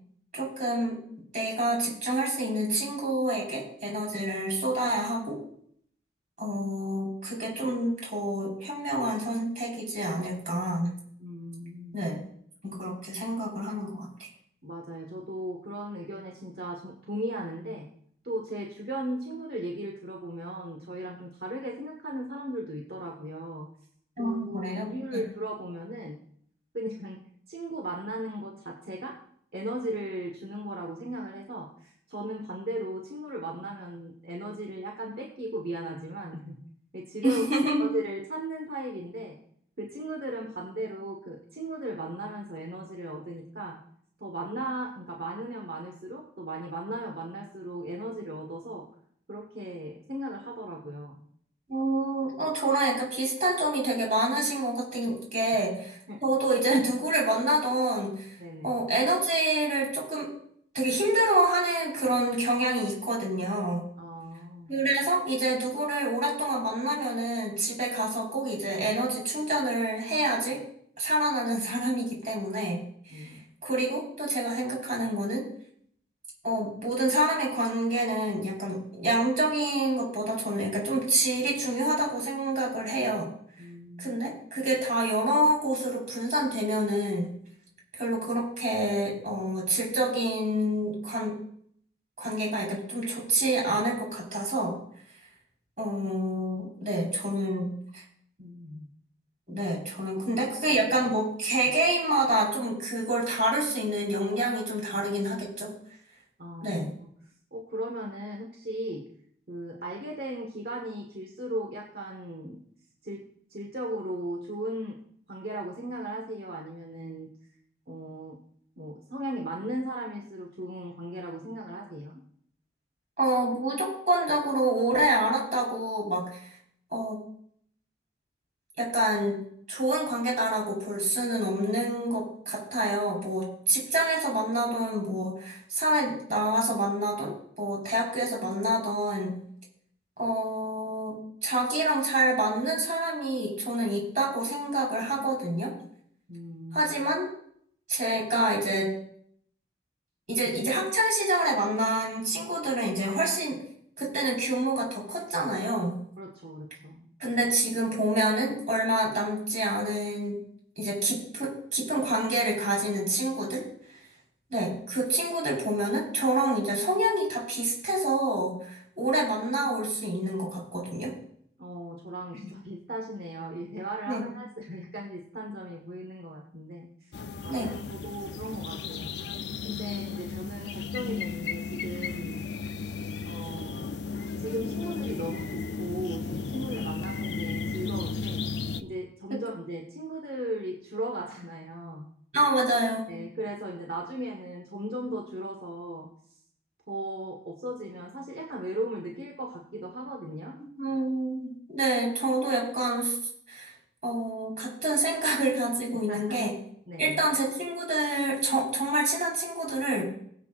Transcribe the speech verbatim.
조금 내가 집중할 수 있는 친구에게 에너지를 쏟아야 하고, 어, 그게 좀 더 현명한 선택이지 않을까. 음, 네, 그렇게 생각을 하는 것 같아요. 맞아요. 저도 그런 의견에 진짜 좀 동의하는데 또 제 주변 친구들 얘기를 들어보면 저희랑 좀 다르게 생각하는 사람들도 있더라고요. 그 음, 그래요? 이유를 네. 들어보면은 그냥 친구 만나는 것 자체가 에너지를 주는 거라고 생각을 해서 저는 반대로 친구를 만나면 에너지를 약간 뺏기고 미안하지만 집에 오면 에너지를 찾는 타입인데 그 친구들은 반대로 그 친구들 만나면서 에너지를 얻으니까 더 만나, 그러니까 많으면 많을수록 또 많이 만나면 만날수록 에너지를 얻어서 그렇게 생각을 하더라고요. 어, 어, 저랑 약간 비슷한 점이 되게 많으신 것 같은 게, 저도 이제 누구를 만나던, 네네. 어, 에너지를 조금 되게 힘들어하는 그런 경향이 있거든요. 어, 그래서 이제 누구를 오랫동안 만나면은 집에 가서 꼭 이제 에너지 충전을 해야지 살아나는 사람이기 때문에. 음, 그리고 또 제가 생각하는 거는, 어, 모든 사람의 관계는 약간 양적인 것보다 저는 약간 좀 질이 중요하다고 생각을 해요. 음, 근데 그게 다 여러 곳으로 분산되면은 별로 그렇게, 어, 질적인 관, 관계가 약간 좀 좋지 않을 것 같아서, 어, 네, 저는, 음. 네, 저는, 근데 그게 약간 뭐 개개인마다 좀 그걸 다룰 수 있는 역량이 좀 다르긴 하겠죠? 어, 네. 어, 그러면은 혹시 그 알게 된 기간이 길수록 약간 질, 질적으로 좋은 관계라고 생각을 하세요? 아니면은 어, 뭐 성향이 맞는 사람일수록 좋은 관계라고 생각을 하세요? 어, 무조건적으로 오래 알았다고 막, 어, 약간 좋은 관계다라고 볼 수는 없는 것 같아요. 뭐, 직장에서 만나던, 뭐, 사회 나와서 만나던, 뭐, 대학교에서 만나던, 어, 자기랑 잘 맞는 사람이 저는 있다고 생각을 하거든요. 음, 하지만 제가 이제, 이제, 이제 학창 시절에 만난 친구들은 이제 훨씬, 그때는 규모가 더 컸잖아요. 그렇죠, 그렇죠. 근데 지금 보면은 얼마 남지 않은 이제 깊은, 깊은 관계를 가지는 친구들? 네, 그 친구들 보면은 저랑 이제 성향이 다 비슷해서 오래 만나올 수 있는 것 같거든요. 어, 저랑 진짜 비슷하시네요. 이 대화를 네, 하면 할수록 약간 비슷한 점이 보이는 것 같은데. 네, 맞아요. 저도 그런 것 같아요. 근데 이제 저는 걱정이 되는 게 지금, 어, 지금 친구들이 너무 좋고, 지금 친구들 만나는 게 즐거운데, 이제 점점 이제 친구들이 줄어가잖아요. 아, 맞아요. 네, 그래서 이제 나중에는 점점 더 줄어서 더 없어지면 사실 약간 외로움을 느낄 것 같기도 하거든요. 음, 네, 저도 약간, 어, 같은 생각을 가지고 있는 게, 네. 일단 제 친구들, 저, 정말 친한 친구들을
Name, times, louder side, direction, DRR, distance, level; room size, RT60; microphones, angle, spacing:
voice 1, 0.3-1.0 1.3-5.4 6.4-11.0 11.9-12.2 12.7-14.1 24.2-25.2 37.2-37.9 51.7-56.0 56.2-58.3 58.6-60.3 60.7-63.8 64.7-70.6 71.0-73.3 73.6-75.4 76.4-83.3 84.0-87.3 88.0-91.4 92.2-94.8 95.8-98.0 99.5-105.7 106.6-106.9 123.2-126.5 126.9-127.2 128.8-129.4 129.7-139.4 140.2-145.7 146.7-147.3 147.9-148.9 150.3-153.6 154.0-156.0 157.2-160.4 160.8-163.7 164.5-171.1 174.1-174.3 177.5-177.7 192.3-193.1 200.8-203.2 203.5-203.7 204.0-206.5 207.0-210.0, right 1 dB, 45° right, -3 dB, 4.6 m, -27 dB
voice 2, 11.2-12.0 14.6-17.9 18.2-23.7 24.2-26.2 26.7-27.2 27.5-29.2 29.5-36.6 36.9-37.5 37.8-39.4 39.8-43.8 44.2-48.9 49.3-51.2 55.5-55.6 56.1-56.2 58.4-58.8 64.0-64.8 73.1-73.4 83.6-84.2 98.4-98.9 100.1-100.2 100.5-100.6 106.4-107.1 107.5-109.1 109.5-112.6 113.0-113.2 113.5-115.0 115.3-117.3 117.9-118.4 118.8-122.2 146.3-147.0 156.2-157.1 171.6-177.1 177.4-179.2 179.6-182.4 183.2-183.9 184.4-188.4 188.8-192.1 193.1-196.1 196.9-200.6 206.1-206.4 206.9-207.2, right 1 dB, 65° right, 0 dB, 1.5 m, -37 dB
sound 1, 177.1-188.8, left 5 dB, 85° left, 0.6 m, -34 dB
20.5 x 8.3 x 2.5 m, 0.64 s
head